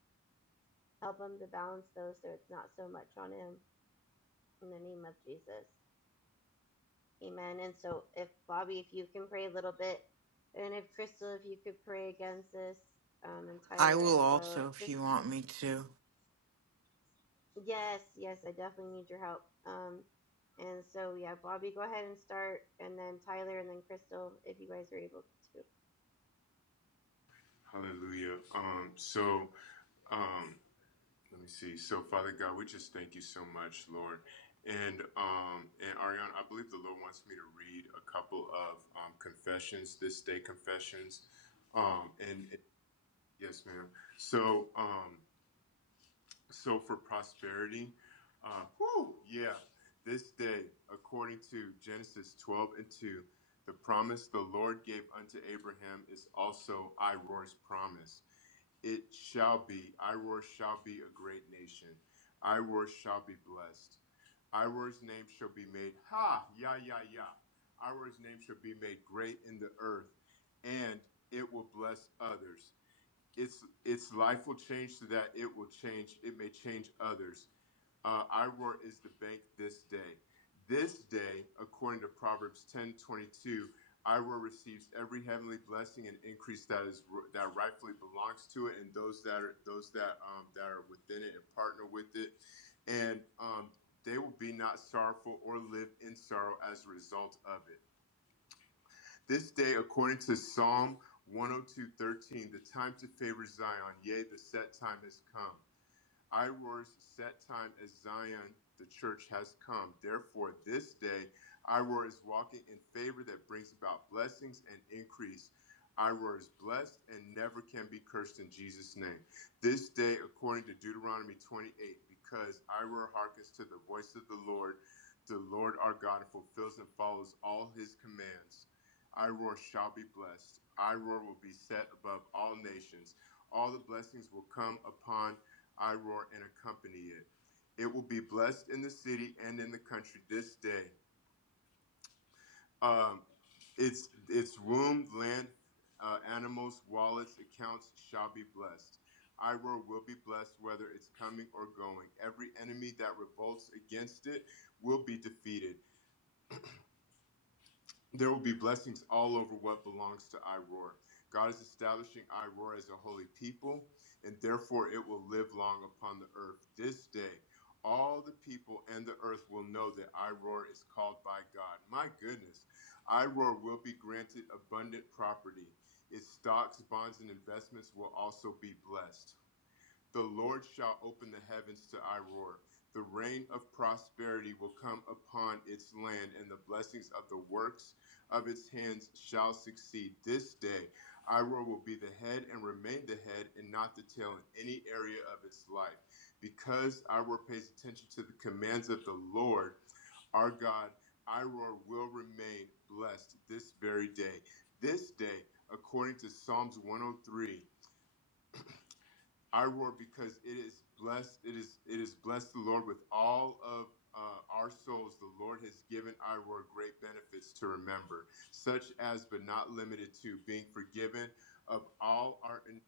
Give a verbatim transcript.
Help him to balance those so it's not so much on him. In the name of Jesus. Amen. And so if Bobby, if you can pray a little bit, and if Crystal, if you could pray against this. Um, I will also, if you want me to. Yes, yes, I definitely need your help. Um, and so, yeah, Bobby, go ahead and start, and then Tyler, and then Crystal, if you guys are able to. Hallelujah. Um, so, um, let me see. So, Father God, we just thank you so much, Lord. And um, and Ariana, I believe the Lord wants me to read a couple of um, confessions, this day confessions. Um, and it, yes, ma'am. So, um, so for prosperity, uh, whew, yeah, this day, according to Genesis twelve and two, the promise the Lord gave unto Abraham is also Iroar's promise. It shall be, Iroar shall be a great nation. Iroar shall be blessed. Iroar's name shall be made, ha, ya, ya, ya. Iroar's name shall be made great in the earth, and it will bless others. Its its life will change so that it will change, it may change others. Uh, Iroar is the bank this day. This day, according to Proverbs ten twenty-two, Iroar receives every heavenly blessing and increase that is that rightfully belongs to it, and those that are those that um that are within it and partner with it, and um. They will be not sorrowful or live in sorrow as a result of it. This day, according to Psalm one oh two thirteen, the time to favor Zion, yea, the set time has come. Iroar's set time as Zion, the church, has come. Therefore, this day, Iroar is walking in favor that brings about blessings and increase. Iroar is blessed and never can be cursed in Jesus' name. This day, according to Deuteronomy twenty-eight, because Iroar hearkens to the voice of the Lord, the Lord our God, and fulfills and follows all his commands, Iroar shall be blessed. Iroar will be set above all nations. All the blessings will come upon Iroar and accompany it. It will be blessed in the city and in the country this day. Um, its its womb, land, uh, animals, wallets, accounts shall be blessed. Iroar will be blessed whether it's coming or going. Every enemy that revolts against it will be defeated. There will be blessings all over what belongs to Iroar. God is establishing Iroar as a holy people, and therefore it will live long upon the earth. This day, all the people and the earth will know that Iroar is called by God. My goodness. Iroar will be granted abundant property. Its stocks, bonds, and investments will also be blessed. The Lord shall open the heavens to Iroar. The rain of prosperity will come upon its land, and the blessings of the works of its hands shall succeed. This day, Iroar will be the head and remain the head and not the tail in any area of its life. Because Iroar pays attention to the commands of the Lord, our God, Iroar will remain blessed this very day. This day, according to Psalms one oh three, Iroar, because it is blessed, it is it is blessed the Lord with all of uh, our souls. The Lord has given Iroar great benefits to remember, such as but not limited to being forgiven of all our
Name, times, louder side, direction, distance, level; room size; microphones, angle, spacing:
voice 1, 1.0-3.6 4.6-5.6 7.2-10.0 10.5-12.8 13.2-14.9 17.6-19.4 19.7-20.0 20.6-25.2 25.5-25.6, left 2 dB, 15° left, 0.6 m, -45 dB
voice 2, 13.8-15.9, right 5 dB, 75° right, 0.6 m, -31 dB
voice 3, 27.7-30.6 31.3-42.6 43.4-45.2 46.5-49.7 50.1-53.2 53.7-58.2 58.8-62.0 62.4-63.9 64.5-67.4 67.8-70.1 70.6-71.0 71.3-72.7 73.4-77.4 78.0-80.2 80.7-93.7 94.0-97.8 98.9-105.6 106.3-106.9 107.2-108.5 108.8-115.5 116.0-122.0 122.2-124.8 125.0-128.6 129.1-130.5 130.8-133.1 133.5-135.4 135.8-137.2 137.8-140.9 142.4-143.2 143.6-145.5 146.0-148.9 149.4-155.8 156.5-156.8 158.1-161.0 161.3-163.8 164.2-167.4 167.8-175.7 176.1-179.2 180.1-182.6 182.9-200.9 201.3-205.4 205.7-207.6 208.5-208.8 209.5-222.8, left 4 dB, 85° left, 1.0 m, -40 dB
10.0 x 7.6 x 5.9 m
head